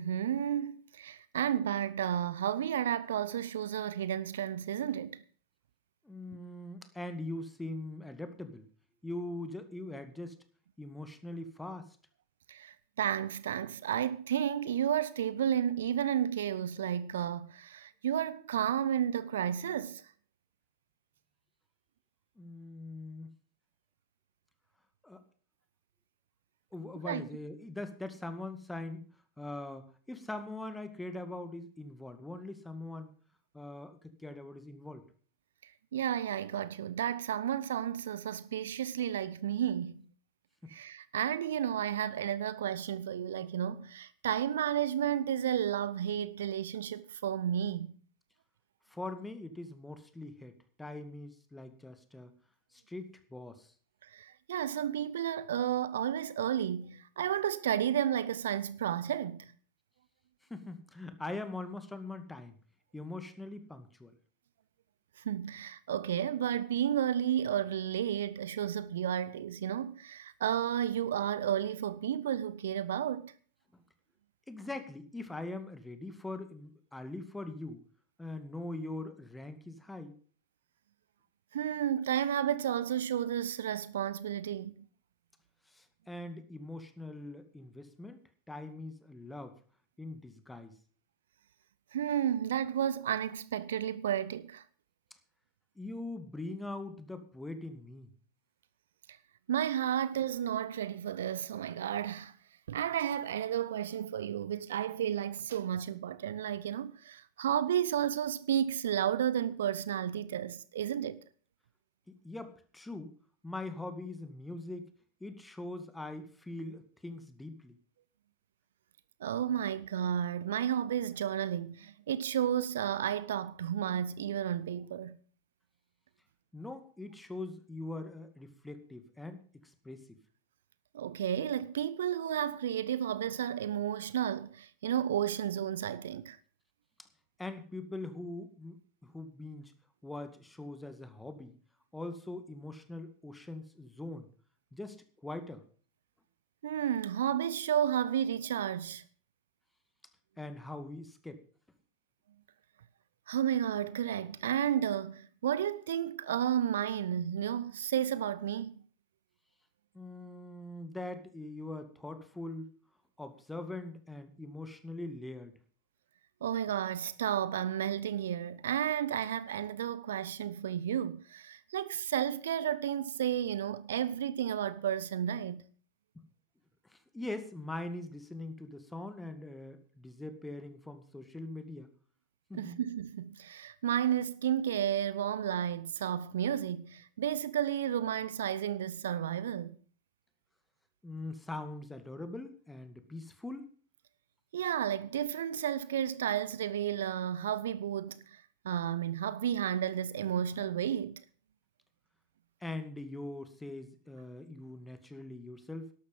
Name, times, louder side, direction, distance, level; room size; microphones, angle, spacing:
voice 1, 0.0-5.2 12.5-20.1 27.0-27.3 35.6-40.1 40.7-48.0 54.0-59.5 65.2-73.3 81.5-84.8 91.9-94.6 99.1-99.2 99.5-102.4 102.7-111.2 119.2-125.2 130.9-136.4 146.6-149.0 153.3-158.7 166.4-175.7 182.5-189.8 194.5-201.2, right 10 dB, 65° right, 0.6 m, -32 dB
voice 2, 6.0-8.7 9.0-10.4 10.8-12.0 22.4-23.3 25.0-25.2 26.7-29.1 29.4-33.1 33.5-35.0 40.6-40.7 48.9-52.4 52.7-53.7 60.5-62.6 62.9-64.1 73.7-73.8 74.5-77.8 78.2-80.2 85.7-88.2 88.5-89.6 90.0-90.8 95.8-98.1 112.1-113.1 113.4-114.9 115.2-117.8 126.5-130.2 137.0-137.1 137.4-139.7 140.0-141.6 141.9-144.3 144.7-145.6 150.4-151.4 159.9-162.7 163.2-165.5 176.1-176.2 176.8-181.9 182.5-182.8 191.0-193.7 202.6-205.9, left 2 dB, 5° left, 2.1 m, -42 dB
13.0 x 12.0 x 5.5 m
figure-of-eight pair, 85°, 0 cm